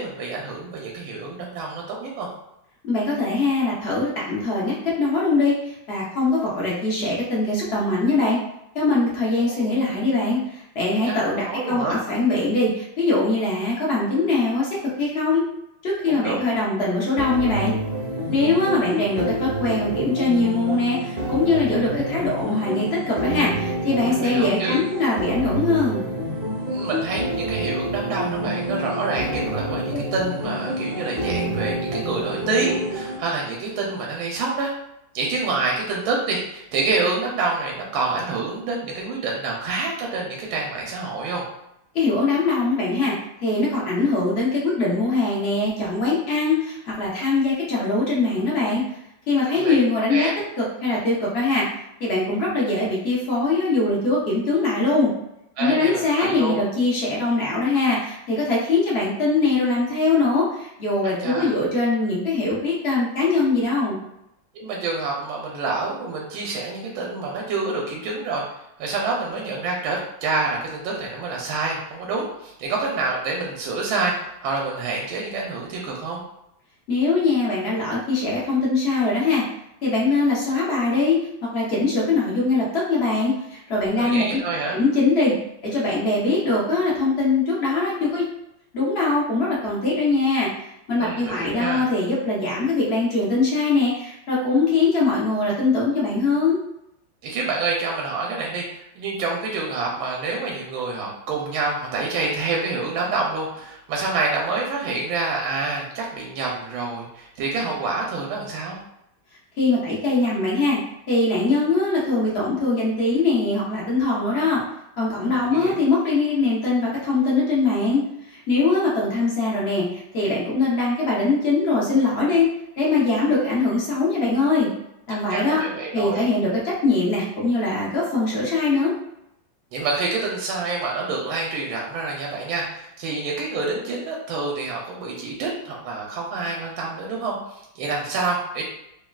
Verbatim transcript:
bị ảnh hưởng bởi những cái hiệu ứng đám đông nó tốt nhất không? Bạn có thể ha là thử tạm thời ngắt kết nối luôn đi và không có vội là chia sẻ cái tin gây xúc động mạnh nha bạn. Cho mình thời gian suy nghĩ lại đi bạn. Bạn hãy Ngắt tự kết đặt cái nối câu luôn hỏi hả? phản biện đi. Ví dụ như là có bằng chứng nào xác thực hay không? Trước khi mà Cũng bạn được. hơi đồng tình với số đông nha bạn. Nếu á mà bạn rèn được cái thói quen mà kiểm tra nhiều nguồn nè, cũng như là giữ được cái thái độ hoài nghi tích cực đó ha, thì bạn sẽ Được dễ chứ. tránh là bị ảnh hưởng hơn. Mình thấy những cái hiệu ứng đám đông đó bạn, nó rõ ràng nhất là với những cái tin mà, kiểu như là, dạng về những cái người nổi tiếng, hay là những cái tin mà nó gây sốc đó. Vậy chứ ngoài cái tin tức đi, thì cái hiệu ứng đám đông này nó còn ảnh hưởng đến những cái quyết định nào khác ở trên những cái trang mạng xã hội hông? Cái hiệu ứng đám đông các bạn ha, thì nó còn ảnh hưởng đến cái quyết định mua hàng nè, chọn quán ăn hoặc là tham gia cái trào lưu trên mạng đó bạn. Khi mà thấy Vậy nhiều người đánh giá tích cực hay là tiêu cực đó ha, thì bạn cũng rất là dễ bị chi phối á, dù là chưa có kiểm chứng lại luôn. Những ê, cái đánh giá chuẩn thì được luôn, chia sẻ đông đảo đó ha, thì có thể khiến cho bạn tin nè rồi làm theo nữa, dù ái là chưa có chà! dựa trên những cái hiểu biết à, cá nhân gì đâu. Nhưng mà trường hợp mà mình lỡ mình chia sẻ những cái tin mà nó chưa có được kiểm chứng rồi, rồi sau đó mình mới nhận ra, trời đất, cha là cái tin tức này nó mới là sai, không có đúng, thì có cách nào để mình sửa sai, hoặc là mình hạn chế những cái ảnh hưởng tiêu cực hông? Nếu nha bạn đã lỡ chia sẻ cái thông tin sai rồi đó ha, thì bạn nên là xóa bài đi hoặc là chỉnh sửa cái nội dung ngay lập tức nha bạn. Rồi bạn Có đăng một vậy cái thôi hả? đính chính đi để cho bạn bè biết được á, là thông tin trước đó đó chưa có đúng đâu, cũng rất là cần thiết đó nha. Minh bạch Ừm, như vậy hay đó ha. thì giúp là giảm cái việc lan truyền tin sai nè, rồi cũng khiến cho mọi người là tin tưởng cho bạn hơn. Thì chứ bạn ơi, cho mình hỏi cái này đi, nhưng trong cái trường hợp mà nếu mà nhiều người họ cùng nhau họ tẩy chay theo cái hiệu ứng đám đông luôn, mà sau này là mới phát hiện ra là, à, chắc bị nhầm rồi, thì cái hậu quả thường nó làm sao? Khi mà tẩy chay nhầm bạn ha, thì nạn nhân á, là thường bị tổn thương danh tiếng nè hoặc là tinh thần nữa đó. Còn cộng đồng á, thì mất đi niềm tin vào cái thông tin ở trên mạng. Nếu á, mà từng tham gia rồi nè, thì bạn cũng nên đăng cái bài đính chính rồi xin lỗi đi để mà giảm được cái ảnh hưởng xấu nha bạn ơi. Làm Chắc vậy chắn là đó phải vậy thì thể rồi. hiện được cái trách nhiệm nè cũng như là góp phần sửa sai nữa. Nhưng mà khi cái tin sai mà nó được lan truyền rộng ra là như vậy nha, thì những cái người đính chính á, thường thì họ cũng bị chỉ trích hoặc là không có ai quan tâm nữa, đúng hông? Vậy làm sao để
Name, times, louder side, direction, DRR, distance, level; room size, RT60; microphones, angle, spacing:
voice 1, 0.0-2.3 9.4-9.8 10.9-11.1 11.4-11.9 16.1-16.4 24.2-24.8 26.7-34.7 35.1-41.4 49.4-50.3 55.6-56.6 61.0-61.5 64.5-68.4 68.8-76.2 84.0-84.8 91.0-91.8 97.2-108.8 115.2-115.8 125.3-126.2 129.7-138.6, right 3 dB, 80° right, -2 dB, 1.4 m, -27 dB
voice 2, 2.8-8.4 8.7-15.4 15.8-17.7 18.3-26.1 41.9-43.1 43.4-48.8 49.3-50.3 50.6-51.6 52.0-55.1 55.6-64.0 76.9-79.4 79.8-81.2 81.5-84.4 84.7-85.3 85.6-88.2 88.7-90.5 90.9-96.6 109.6-110.8 111.1-114.6 115.0-118.0 118.3-122.5 122.8-124.7 125.1-125.6 125.9-128.9, left 3 dB, 75° left, -5 dB, 0.5 m, -22 dB
sound 1, 17.2-33.2, right 1 dB, 65° right, 1.0 m, -27 dB
3.6 x 2.2 x 2.2 m, 0.82 s
omnidirectional pair, 2.2 m